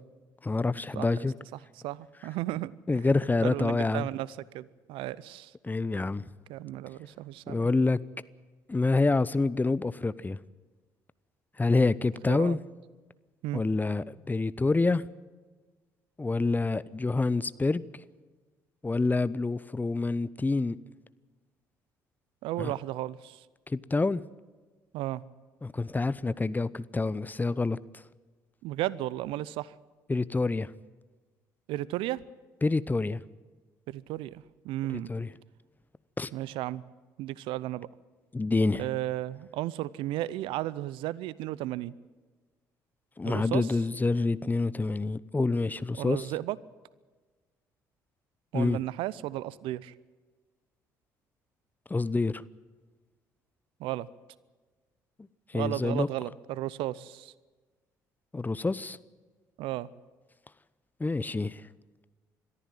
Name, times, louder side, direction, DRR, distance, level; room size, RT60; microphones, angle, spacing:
voice 1, 0.4-1.3 2.9-4.1 5.6-6.2 7.5-8.0 8.7-10.4 11.6-12.6 13.5-15.1 16.2-17.8 18.8-20.8 22.6-22.7 23.7-24.2 25.6-27.8 30.1-30.7 32.6-33.2 34.9-35.3 36.2-36.3 38.3-38.8 43.2-46.3 48.5-48.8 51.9-52.4 55.5-56.1 58.3-59.0 61.0-61.6, left 3 dB, 20° left, 18 dB, 0.8 m, -27 dB
voice 2, 1.8-2.7 3.4-5.5 6.5-7.7 12.3-12.6 13.4-13.6 22.4-23.4 24.9-25.2 28.6-29.7 31.7-32.2 33.9-35.1 36.3-36.8 37.2-37.9 38.8-41.9 43.2-43.7 46.0-46.6 48.5-49.9 53.8-54.1 55.5-57.3 59.6-59.9, right 15 dB, 65° right, 21 dB, 0.6 m, -34 dB
22.5 x 14.0 x 9.3 m, 1.3 s
hypercardioid pair, 50°, 9 cm